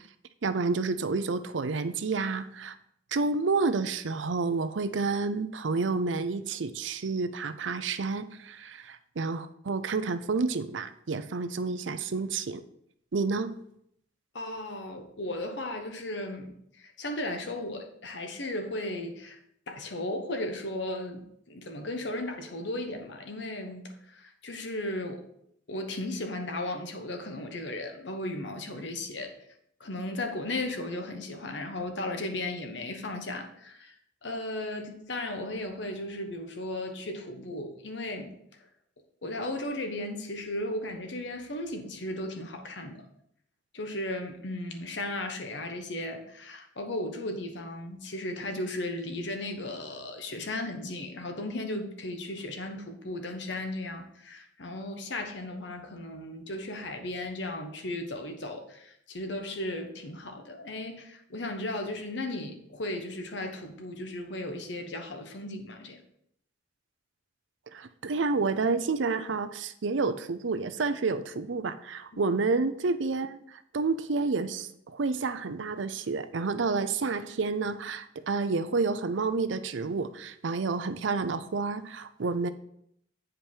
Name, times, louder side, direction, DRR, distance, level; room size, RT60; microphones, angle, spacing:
voice 1, 0.4-2.7 3.1-12.6 13.1-13.5 67.7-82.5, right 4 dB, 75° right, 11 dB, 0.6 m, -29 dB
voice 2, 14.3-19.4 19.7-25.2 25.7-29.3 29.8-34.0 34.2-38.3 39.2-43.0 43.7-66.0 72.1-72.3, left 1 dB, 65° left, 5 dB, 1.1 m, -36 dB
8.8 x 5.1 x 4.5 m, 0.73 s
head